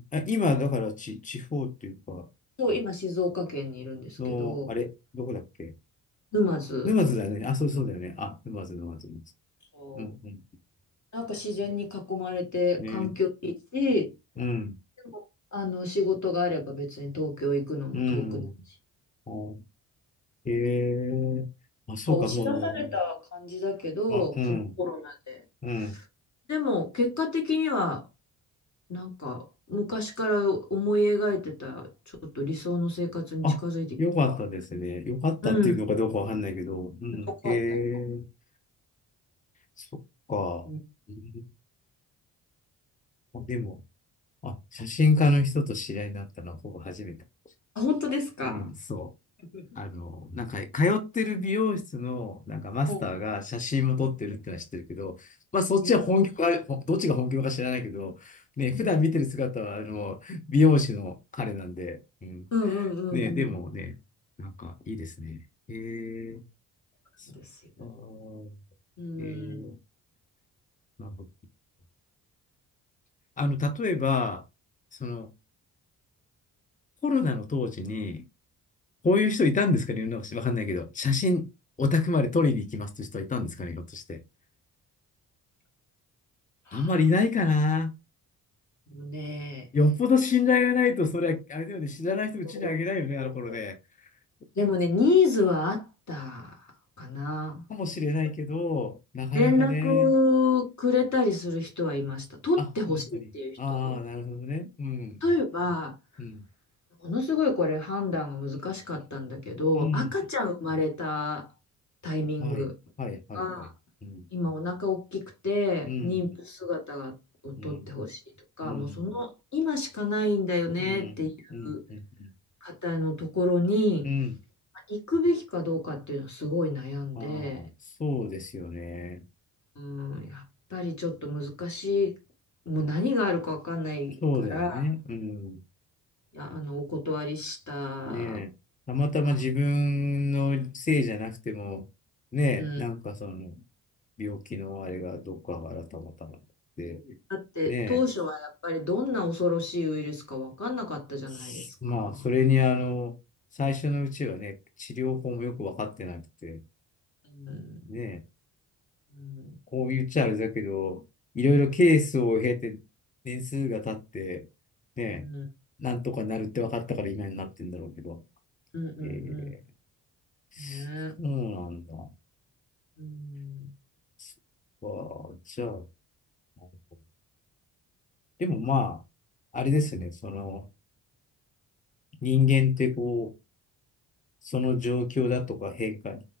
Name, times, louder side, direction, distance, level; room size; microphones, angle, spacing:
voice 1, 0.0-2.2 4.2-5.7 6.8-9.2 9.9-10.4 12.8-13.1 14.4-14.7 17.9-18.5 19.3-19.6 20.4-21.5 21.9-22.8 24.1-24.7 25.6-25.9 33.4-33.6 34.0-38.3 39.8-39.9 40.3-40.7 41.2-41.3 43.3-43.8 44.4-47.2 48.4-49.1 49.8-62.4 63.1-63.9 64.4-65.4 65.7-66.4 67.8-68.5 69.2-69.8 71.0-71.1 73.4-74.4 75.0-75.3 77.0-78.2 79.0-81.4 81.8-84.2 86.7-87.9 89.7-93.8 94.6-94.7 97.7-100.1 103.6-105.2 106.2-106.4 109.8-110.1 112.4-112.7 113.0-113.7 114.0-114.2 115.9-116.1 117.6-117.8 118.6-119.1 120.8-121.1 121.5-122.3 124.0-124.3 127.2-127.7 128.0-129.2 134.2-135.6 138.1-138.5 138.9-141.9 142.3-143.5 144.2-146.4 146.8-147.0 147.7-148.0 151.3-153.1 153.6-156.6 157.9-158.2 159.7-161.0 161.3-162.8 163.2-164.4 165.0-165.2 165.8-168.2 169.0-169.6 170.5-170.9 171.2-172.1 174.2-174.3 174.8-175.8 178.4-179.0 179.5-180.6 182.2-183.3 184.4-186.2, left 3 dB, 15° left, 0.7 m, -28 dB
voice 2, 2.6-4.7 6.3-6.9 9.7-10.1 11.1-14.1 15.1-15.2 15.5-18.4 22.1-25.4 25.8-25.9 26.5-28.0 28.9-31.8 32.3-33.9 35.4-35.8 37.3-37.8 40.7-40.8 47.7-48.7 49.5-49.6 52.9-53.1 55.8-56.0 58.7-58.9 62.5-63.5 69.0-69.6 86.7-86.9 88.9-89.7 92.6-92.7 93.2-93.6 94.5-96.5 97.0-97.6 99.3-104.0 105.2-105.9 107.0-111.5 112.0-112.7 113.3-113.7 114.3-117.1 117.4-118.2 118.6-121.3 121.6-121.8 122.6-124.1 124.9-127.6 129.8-130.4 130.7-132.1 132.6-134.8 136.3-138.4 142.6-142.8 146.8-147.0 147.3-152.3 157.3-157.8 159.1-159.5 165.0-165.4 168.7-169.5 170.6-171.1 173.0-173.7, left 3 dB, 40° left, 1.5 m, -29 dB
3.5 x 2.6 x 2.5 m
hypercardioid pair, 45°, 45 cm